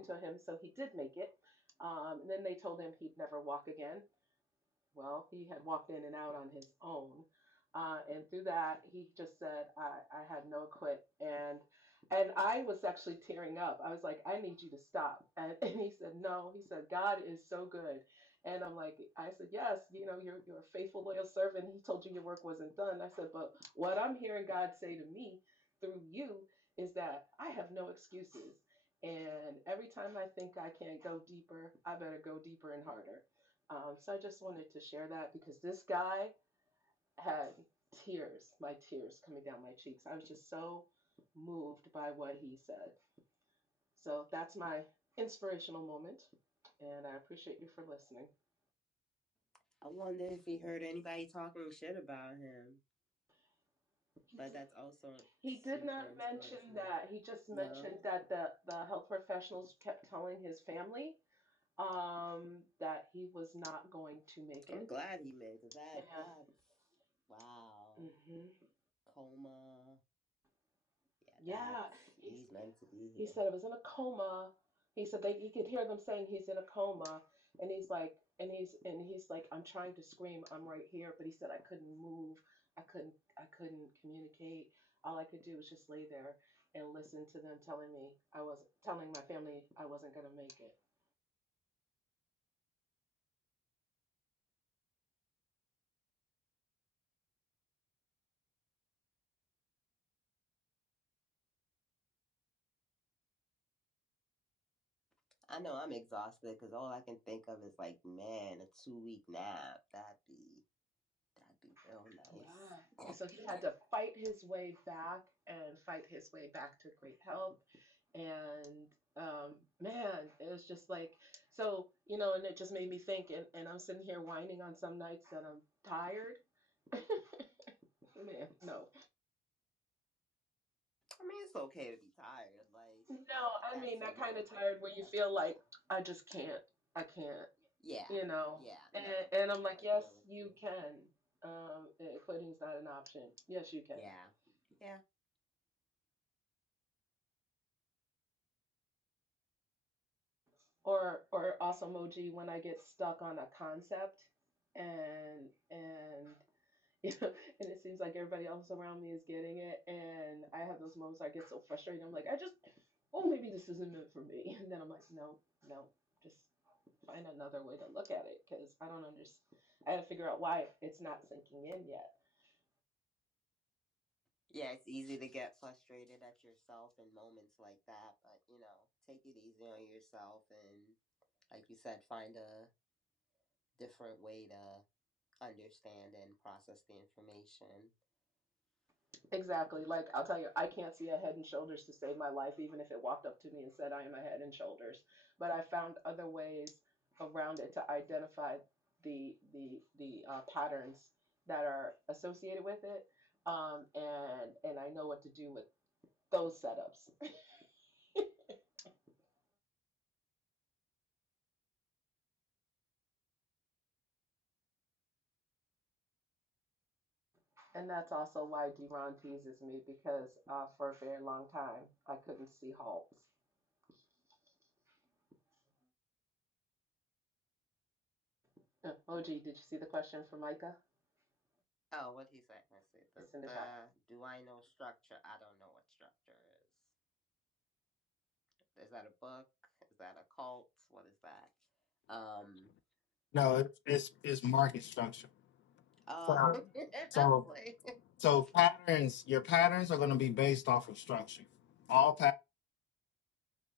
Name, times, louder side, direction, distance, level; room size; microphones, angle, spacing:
voice 1, 0.0-4.0 4.9-7.2 7.7-25.4 25.8-26.4 26.8-28.5 29.0-33.2 33.7-36.3 37.2-37.6 37.9-40.8 41.3-42.9 44.0-44.9 45.2-46.3 46.8-48.3 54.5-54.6 55.4-61.1 61.8-64.8 66.0-66.3 68.0-68.5 71.4-72.4 73.2-74.5 75.0-77.2 77.6-82.4 82.9-84.7 85.0-86.3 86.7-90.7 111.8-111.9 112.3-112.9 113.2-115.2 115.5-116.7 117.0-118.9 119.2-126.4 126.9-127.5 128.1-129.0 133.1-135.6 135.9-136.6 136.9-137.5 138.1-138.6 138.9-141.1 141.4-144.1 150.8-154.3 154.7-156.4 157.0-162.7 163.1-165.4 165.6-165.9 166.2-166.3 167.1-169.3 169.9-172.1 189.3-196.7 197.2-198.6 199.0-201.0 201.5-203.0 203.4-205.6 206.3-207.7 208.1-208.6 217.6-223.0 228.8-230.8 233.3-233.7, equal, 15° right, 1.5 m, -43 dB
voice 2, 49.8-52.8 54.4-55.3 55.7-56.8 57.5-58.0 64.7-66.4 67.3-68.1 69.1-70.0 71.3-71.8 72.3-73.3 105.5-110.6 111.4-112.6 113.0-113.2 113.5-113.6 131.1-133.0 133.7-134.7 135.0-135.1 135.4-135.5 137.8-138.2 138.6-139.2 139.8-140.5 143.9-144.3 144.8-145.0 174.5-180.9 181.5-182.7 183.8-184.8 185.4-187.9 231.9-236.6 238.8-239.4 240.0-240.6 240.9-241.5 242.1-242.7 246.1-248.0, equal, 5° left, 1.2 m, -50 dB
voice 3, 243.3-245.2 246.3-246.5 247.2-247.4 248.2-251.4 251.9-252.3, left 11 dB, 65° left, 0.4 m, -30 dB
3.8 x 2.2 x 3.5 m
cardioid pair, 90°, 20 cm